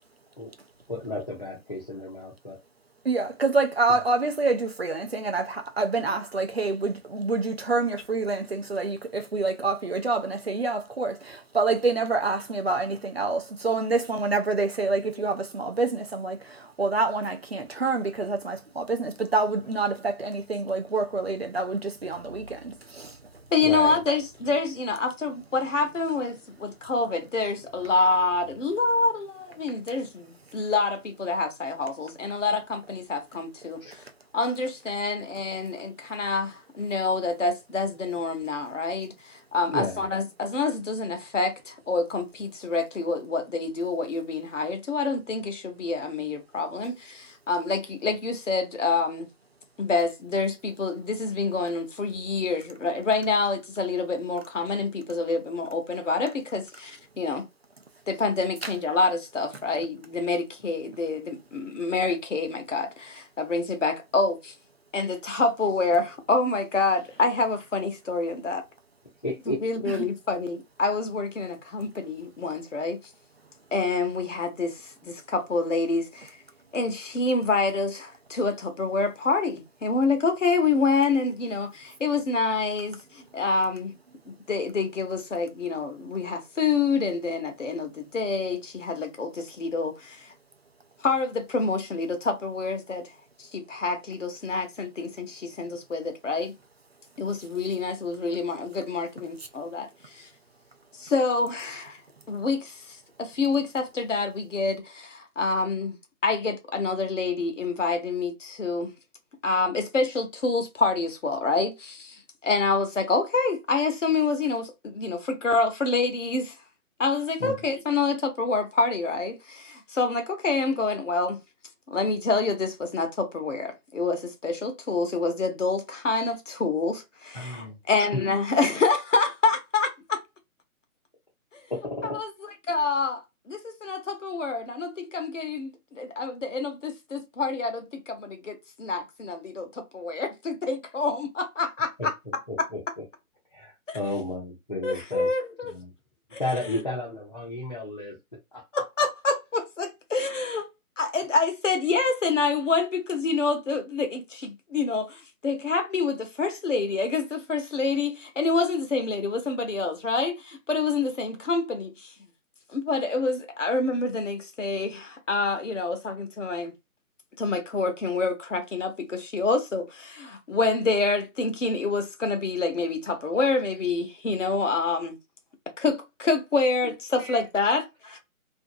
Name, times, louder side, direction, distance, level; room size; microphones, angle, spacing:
voice 1, 0.9-2.6 23.6-24.0 33.8-34.0 39.7-40.1 69.2-69.6 117.4-117.5 127.3-127.8 131.7-131.8 142.0-142.1 142.5-142.8 143.5-145.3 145.7-145.9 146.4-148.2 148.5-148.8 176.8-177.5 178.1-178.2, left 2 dB, 30° left, 0.5 m, -33 dB
voice 2, 3.0-23.2 58.6-58.7 69.9-70.1, right 3 dB, 45° right, 0.4 m, -27 dB
voice 3, 23.5-33.8 34.3-49.3 49.8-57.5 58.1-64.5 64.9-68.6 69.5-73.0 73.7-76.4 76.7-83.9 84.3-90.3 91.0-93.1 93.4-96.5 97.2-100.3 101.0-102.0 102.3-108.9 109.4-116.5 117.0-121.4 121.9-130.2 131.5-131.6 132.0-132.3 132.7-142.1 143.9-144.0 144.8-145.7 146.3-146.4 148.7-150.7 151.0-162.1 162.7-166.7 167.4-175.2 175.8-178.2, left 4 dB, 55° left, 0.8 m, -27 dB
2.5 x 2.2 x 2.6 m
figure-of-eight pair, 160°, 43 cm